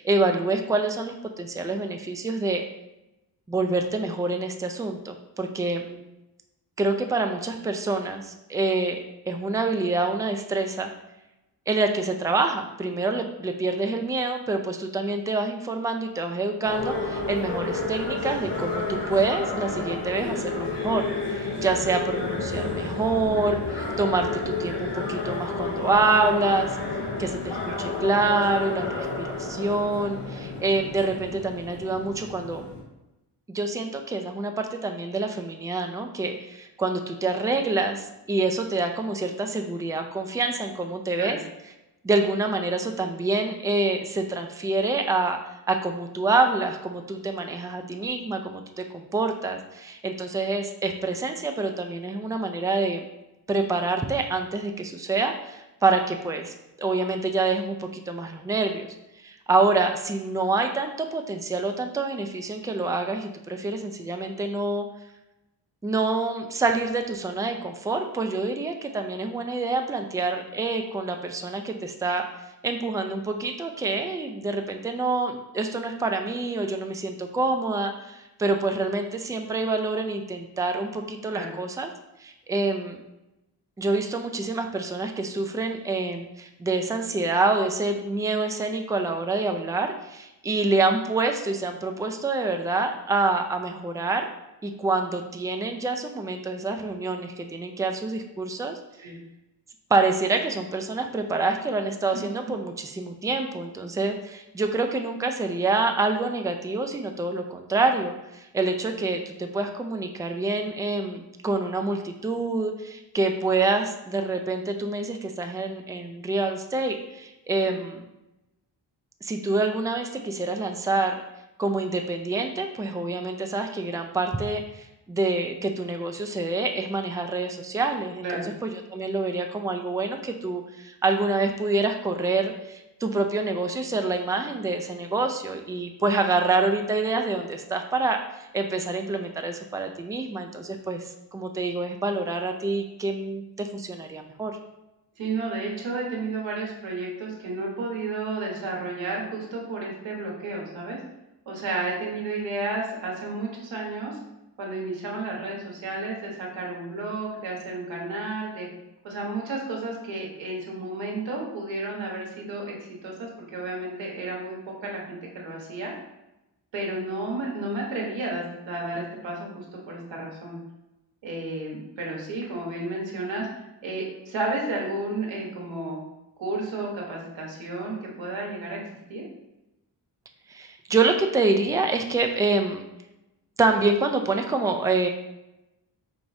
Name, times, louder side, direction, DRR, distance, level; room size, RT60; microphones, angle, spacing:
voice 1, 0.0-2.6 3.5-5.8 6.8-9.0 9.3-10.9 11.7-26.7 27.2-32.7 33.5-41.4 42.0-45.4 45.7-53.1 53.5-58.9 59.2-64.9 65.8-72.2 72.6-81.9 82.2-83.0 83.8-94.3 94.6-98.8 99.9-118.0 119.2-121.2 121.6-144.6 180.5-182.8 183.6-185.1, right 3 dB, 10° right, 4 dB, 0.3 m, -26 dB
sound 1, 16.6-32.8, left 3 dB, 80° left, 1.3 m, -30 dB
voice 2, 128.2-128.5 145.2-151.0 151.5-154.2 154.6-158.7 159.0-165.9 166.7-170.6 171.2-173.5 173.8-176.0 176.4-178.8 179.1-179.2, right 2 dB, 85° right, -1 dB, 1.1 m, -32 dB
4.8 x 3.0 x 2.6 m, 0.94 s
cardioid pair, 65°, 44 cm